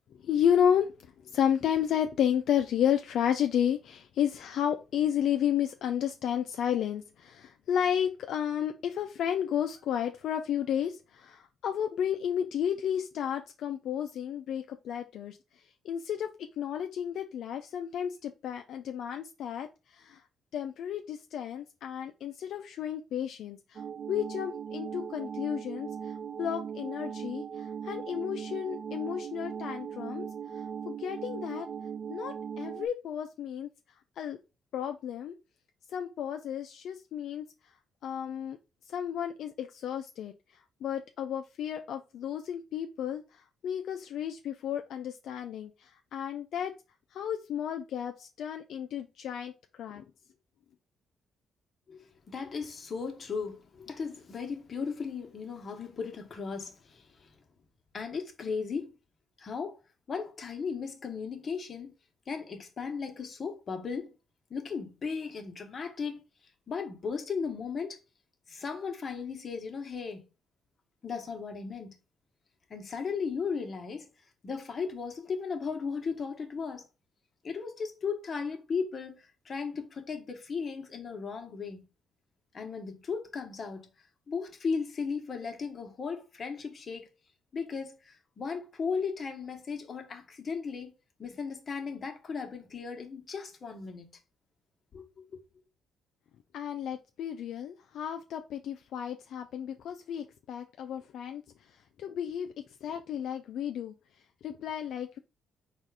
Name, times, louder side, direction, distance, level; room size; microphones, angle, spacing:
voice 1, 0.2-0.9 1.3-15.4 15.8-16.3 16.6-19.7 20.0-20.2 20.5-23.8 24.1-30.3 30.9-31.7 32.1-33.7 34.2-34.4 34.7-35.3 35.9-37.4 38.0-38.6 38.9-40.3 40.8-43.2 43.6-46.7 47.1-49.5 49.8-50.0 96.5-101.4 102.0-102.5 102.8-103.9 104.4-105.2, left 9 dB, 75° left, 0.4 m, -32 dB
sound 1, 23.8-32.9, right 7 dB, 55° right, 0.4 m, -39 dB
voice 2, 51.9-57.3 57.9-58.9 59.4-59.8 60.1-61.9 62.3-64.1 64.5-66.2 66.7-68.0 68.5-70.2 71.0-71.9 72.7-74.1 74.4-76.8 77.4-81.8 82.5-83.9 84.3-87.1 87.5-90.9 91.2-94.1 94.9-95.0, left 5 dB, 40° left, 1.2 m, -36 dB
4.0 x 2.5 x 4.7 m
cardioid pair, 90°, 0 cm